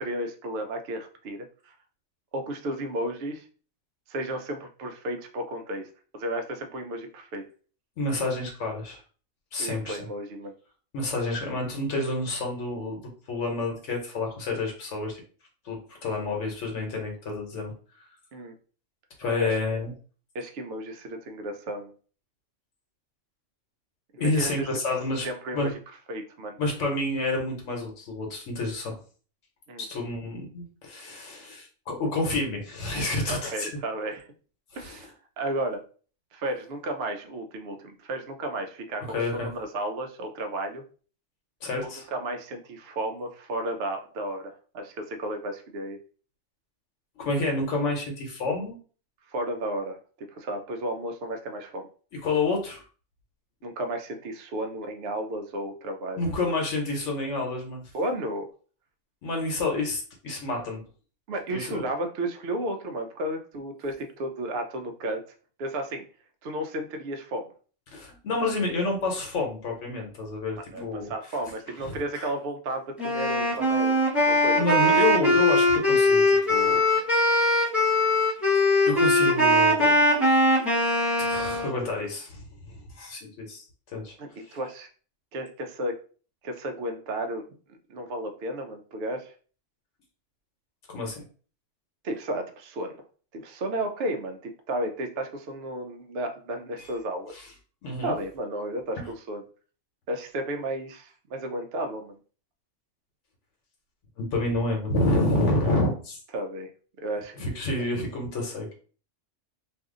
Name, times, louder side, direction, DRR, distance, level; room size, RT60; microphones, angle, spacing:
voice 1, 0.0-1.7 2.3-3.5 4.1-5.9 6.1-7.4 9.6-10.5 18.3-18.5 19.3-19.6 20.3-21.9 24.1-24.5 25.2-25.8 26.1-26.6 29.7-29.8 33.3-34.3 34.8-35.8 36.3-40.8 41.8-46.0 49.3-50.0 50.4-51.9 53.6-56.2 57.9-58.5 61.3-65.2 65.6-66.0 66.4-67.5 70.6-74.9 84.2-84.9 85.3-86.0 86.4-87.4 87.9-89.3 92.0-93.0 93.3-97.4 98.0-99.4 100.1-102.2 106.3-106.7 107.0-107.4, right 1 dB, 65° right, 5 dB, 0.8 m, -33 dB
voice 2, 8.0-9.0 9.5-10.1 10.9-13.0 13.3-15.2 15.6-17.7 19.2-19.9 24.2-25.3 25.5-25.7 26.6-29.0 29.8-33.7 34.7-35.0 39.1-39.5 41.6-42.1 47.2-48.8 52.2-52.8 56.2-57.8 59.2-60.8 61.5-61.8 67.9-71.1 71.8-72.3 74.6-76.8 78.9-80.0 81.3-83.7 83.9-84.1 84.5-84.6 90.9-91.2 96.8-96.9 97.3-97.4 97.8-98.1 99.0-99.1 104.2-106.2 107.4-108.7, left 2 dB, 80° left, 1 dB, 1.2 m, -29 dB
Wind instrument woodwind instrument, 73.0-81.8, left 1 dB, ahead, 1.0 m, -21 dB
2.7 x 2.4 x 3.6 m, 0.40 s
omnidirectional pair, 1.2 m